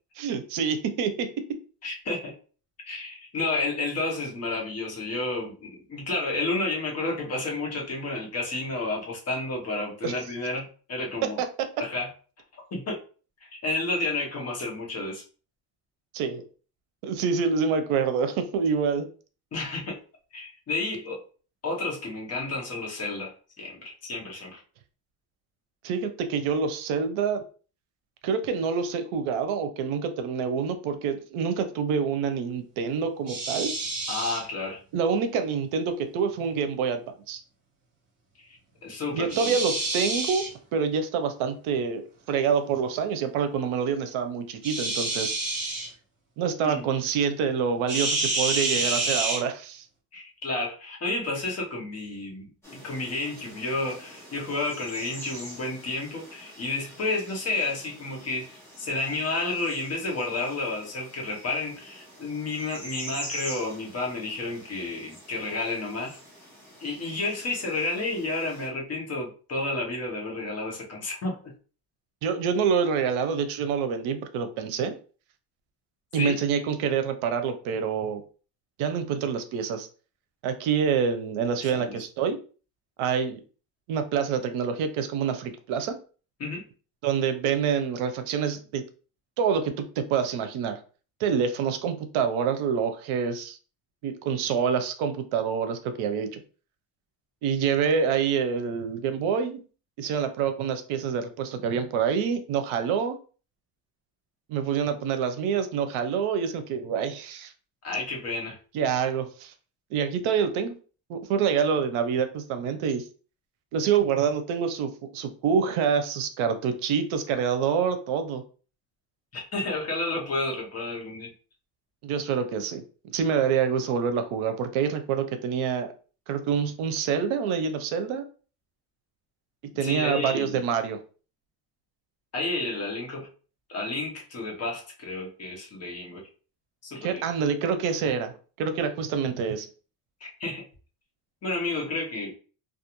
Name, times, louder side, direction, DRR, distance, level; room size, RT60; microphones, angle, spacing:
voice 1, 0.2-1.3 10.0-10.1 11.4-11.5 16.1-16.4 17.0-19.1 25.8-27.4 28.2-33.7 34.9-37.0 37.3-37.4 39.1-40.4 40.7-45.3 46.4-49.8 72.2-74.9 76.1-78.2 78.8-79.9 80.4-82.4 83.0-83.4 83.9-86.0 87.0-88.8 89.4-90.8 91.2-93.6 94.0-96.4 97.4-99.6 100.0-103.2 104.5-107.5 108.7-109.5 109.9-110.7 111.1-113.1 113.7-118.4 122.0-122.8 123.1-125.9 126.3-128.3 129.8-131.0 137.0-138.3 138.6-139.7, right 6 dB, 80° right, 8 dB, 0.6 m, -26 dB
voice 2, 1.8-2.3 2.8-11.4 11.8-12.1 12.7-13.0 13.6-15.2 19.5-20.0 20.3-21.2 21.6-24.6 34.1-34.8 38.5-38.6 38.8-39.5 46.6-46.8 50.1-58.5 58.8-66.2 66.8-71.3 76.2-76.4 81.6-82.0 86.4-86.6 107.8-108.6 119.3-121.3 129.8-130.6 132.3-133.3 133.7-136.3 136.8-137.2 140.2-140.6 141.4-142.3, left 2 dB, 30° left, -1 dB, 0.8 m, -31 dB
sound 1, 33.3-34.4 39.3-40.5 44.6-45.9 47.9-49.4, right 2 dB, 45° right, 1.1 m, -28 dB
sound 2, 52.6-68.7, equal, 5° left, 0.9 m, -45 dB
2.4 x 2.3 x 2.9 m, 0.38 s
cardioid pair, 170°, 48 cm